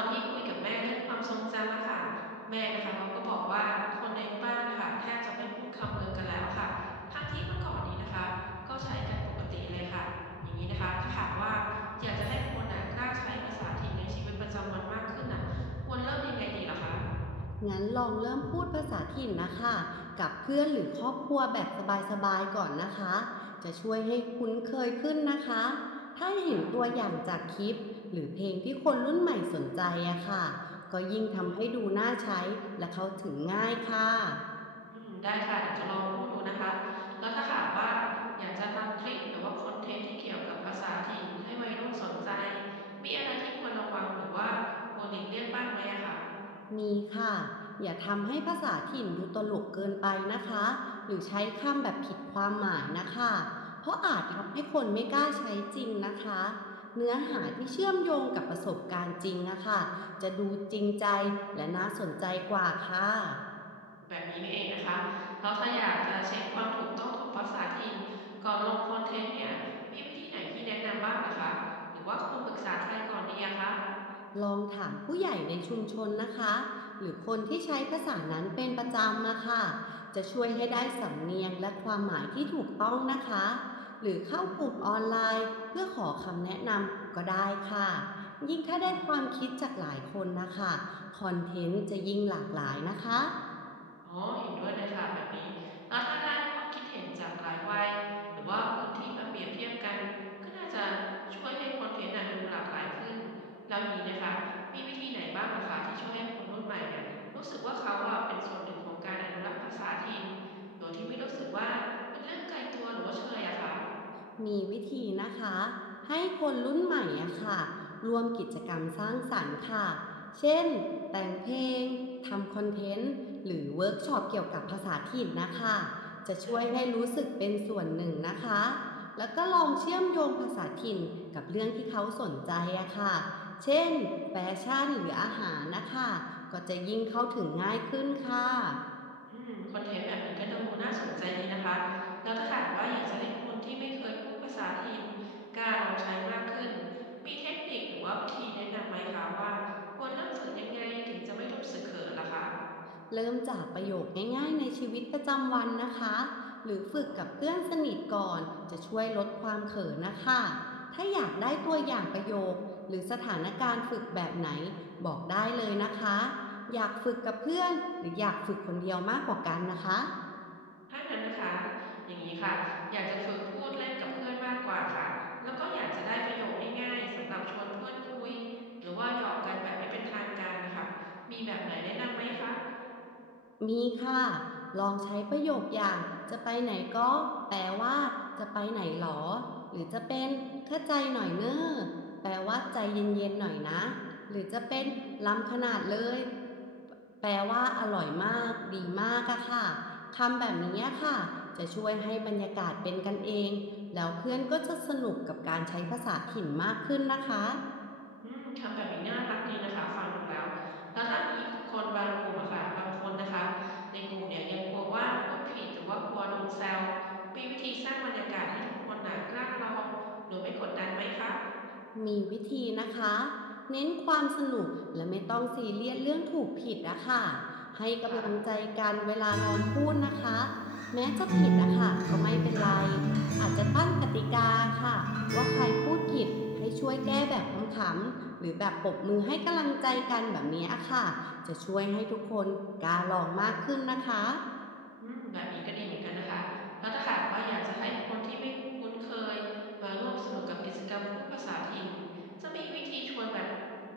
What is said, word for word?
ตอนที่คุยกับแม่เรื่องความทรงจำอะค่ะแม่นะคะเขาก็บอกว่าคนในบ้านนะคะแทบจะไม่พูดคำเมืองกันแล้วค่ะทั้งที่เมื่อก่อนนี้นะคะก็ใช้กันปกติเลยค่ะอย่างนี้นะคะถ้าหากว่าอยากจะให้คนอ่ะกล้าใช้ภาษาถิ่นในชีวิตประจำวันมากขึ้นอ่ะควรเริ่มยังไงดีล่ะคะงั้นลองเริ่มพูดภาษาถิ่นนะคะกับเพื่อนหรือครอบครัวแบบสบายๆก่อนนะคะจะช่วยให้คุ้นเคยขึ้นนะคะถ้าเห็นตัวอย่างจากคลิปหรือเพลงที่คนรุ่นใหม่สนใจอะค่ะก็ยิ่งทำให้ดูน่าใช้และเข้าถึงง่ายค่ะ อืมได้ค่ะเดี๋ยวจะลองพูดดูนะคะแล้วถ้าหากว่าอยากจะทำคลิปหรือว่าคอนเทนต์ที่เกี่ยวกับภาษาถิ่นให้วัยรุ่นสนใจมีอะไรที่ควรระวังหรือว่าควรหลีกเลี่ยงบ้างไหมอะคะมีค่ะอย่าทำให้ภาษาถิ่นดูตลกเกินไปนะคะหรือใช้คำแบบผิดความหมายนะคะเพราะอาจทำให้คนไม่กล้าใช้จริงนะคะเนื้อหาที่เชื่อมโยงกับประสบการณ์จริงนะคะจะดูจริงใจและน่าสนใจกว่าค่ะ แบบนี้นี่เองนะคะแล้วถ้าอยากจะเช็คความถูกต้องของภาษาถิ่นก่อนลงคอนเทนต์เนี่ยมีวิธีไหนที่แนะนำบ้างนะคะหรือว่าควรปรึกษาใครก่อนดีอะคะลองถามผู้ใหญ่ในชุมชนนะคะหรือคนที่ใช้ภาษานั้นเป็นประจำมาค่ะจะช่วยให้ได้สำเนียงและความหมายที่ถูกต้องนะคะหรือเข้ากลุ่มออนไลน์เพื่อขอคำแนะนำก็ได้ค่ะยิ่งถ้าได้ความคิดจากหลายคนนะคะคอนเทนต์จะยิ่งหลากหลายนะคะ อ๋อเห็นด้วยเลยค่ะแบบนี้แล้วถ้าได้ความคิดเห็นจากหลายวัยหรือว่าพื้นที่มาเปรียบเทียบกันก็น่าจะช่วยให้คอนเทนต์น่ะดูหลากหลายขึ้นแล้วอย่างนี้นะคะมีวิธีไหนบ้างนะคะที่ช่วยให้คนรุ่นใหม่เนี่ยรู้สึกว่าเขาอะเป็นส่วนหนึ่งของการอนุรักษ์ภาษาถิ่นโดยที่ไม่รู้สึกว่าเป็นเรื่องไกลตัวหรือว่าเชยอะค่ะมีวิธีนะคะให้คนรุ่นใหม่อะค่ะร่วมกิจกรรมสร้างสรรค์ค่ะเช่นแต่งเพลงทำคอนเทนต์หรือเวิร์กช็อปเกี่ยวกับภาษาถิ่นนะคะจะช่วยให้รู้สึกเป็นส่วนหนึ่งนะคะแล้วก็ลองเชื่อมโยงภาษาถิ่นกับเรื่องที่เขาสนใจอะค่ะเช่นแฟชั่นหรืออาหารนะคะก็จะยิ่งเข้าถึงง่ายขึ้นค่ะ อืมคอนเทนต์แบบนี้ก็ดูน่าสนใจดีนะคะแล้วถ้าหากว่าอยากจะให้คนที่ไม่เคยพูดภาษาถิ่นกล้าลองใช้มากขึ้นมีเทคนิคหรือว่าวิธีแนะนำไหมคะว่าควรเริ่มฝึกยังไงถึงจะไม่รู้สึกเขินล่ะคะเริ่มจากประโยคง่ายๆในชีวิตประจำวันนะคะหรือฝึกกับเพื่อนสนิทก่อนจะช่วยลดความเขินนะคะถ้าอยากได้ตัวอย่างประโยคหรือสถานการณ์ฝึกแบบไหนบอกได้เลยนะคะอยากฝึกกับเพื่อนหรืออยากฝึกคนเดียวมากกว่ากันนะคะ ถ้างั้นนะคะอย่างนี้ค่ะอยากจะฝึกพูดเล่นกับเพื่อนมากกว่าค่ะแล้วก็อยากจะได้ประโยคง่ายๆสำหรับชวนเพื่อนคุยหรือว่าหยอกกันแบบไม่เป็นทางการนะคะมีแบบไหนแนะนำไหมคะมีค่ะลองใช้ประโยคอย่างจะไปไหนก็แปลว่าจะไปไหนหรอหรือจะเป็นเข้าใจหน่อยเนอะแปลว่าใจเย็นๆหน่อยนะหรือจะเป็นล้ำขนาดเลยแปลว่าอร่อยมากดีมากอะค่ะคำแบบนี้ค่ะจะช่วยให้บรรยากาศเป็นกันเองแล้วเพื่อนก็จะสนุกกับการใช้ภาษาถิ่นมากขึ้นนะคะ อืมทำแบบนี้น่ารักดีนะคะฟังดูแล้วแล้วถ้ามีคนบางกลุ่มอะค่ะบางคนนะคะในกลุ่มเนี่ยยังกลัวว่าพูดผิดหรือว่ากลัวโดนแซวมีวิธีสร้างบรรยากาศให้ทุกคนน่ะกล้าลองโดยไม่กดดันไหมคะมีวิธีนะคะเน้นความสนุกและไม่ต้องซีเรียสเรื่องถูกผิดนะคะให้กำลังใจค่ะกันเวลาลองพูดนะคะแม้จะผิดนะคะก็ไม่เป็นไรอาจจะตั้งกติกาค่ะว่าใครพูดผิดให้ช่วยแก้แบบขำๆหรือแบบปรบมือให้กำลังใจกันแบบนี้ค่ะจะช่วยให้ทุกคนกล้าลองมากขึ้นนะคะ อืมแบบนี้ก็ดีเหมือนกันนะคะแล้วถ้าหากว่าอยากจะให้คนที่ไม่คุ้นเคยมาร่วมสนุกกับกิจกรรมพูดภาษาถิ่นจะมีวิธีชวนแบบ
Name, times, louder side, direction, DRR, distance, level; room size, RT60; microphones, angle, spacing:
voice 1, 0.0-10.1 10.4-17.0 26.5-26.7 31.3-31.6 34.8-46.2 54.2-54.5 57.2-57.5 64.0-73.8 80.6-80.8 84.4-84.7 88.8-89.0 94.0-100.1 100.4-101.0 101.3-103.3 103.7-111.8 112.1-113.8 126.4-126.7 129.4-129.6 139.3-152.5 156.9-157.3 161.3-161.6 170.9-182.7 190.3-190.4 194.8-195.0 208.2-221.4 228.1-228.3 231.2-231.5 245.0-253.5, right 1 dB, 85° right, -2 dB, 1.8 m, -36 dB
sound 1, 5.8-6.7 7.2-8.3 8.8-10.0 10.4-11.6 12.0-13.2 13.6-14.7 15.2-16.4 16.8-18.0 18.4-19.3, equal, 50° left, 1.0 m, -38 dB
voice 2, 17.6-25.8 26.2-27.8 28.1-34.4 46.7-47.5 47.8-53.5 53.8-56.6 57.0-63.4 74.3-76.7 77.0-83.6 84.0-93.3 114.4-115.7 116.0-117.7 118.0-120.0 120.4-120.8 121.1-123.2 123.4-125.9 126.3-128.8 129.2-133.2 133.6-138.8 153.1-156.3 156.6-160.6 160.9-162.6 162.9-164.7 165.0-166.3 166.7-170.1 183.6-184.4 184.7-188.1 188.4-189.5 189.7-191.9 192.2-194.0 194.3-196.3 197.2-199.8 200.1-201.3 201.6-203.6 203.9-207.6 221.9-223.3 223.7-230.5 230.9-233.0 233.4-235.0 235.3-236.3 236.6-244.4, left 3 dB, 20° left, 6 dB, 0.3 m, -32 dB
Acoustic guitar, 229.3-237.3, right 1 dB, 55° right, 1.8 m, -30 dB
9.1 x 4.9 x 6.0 m, 2.7 s
head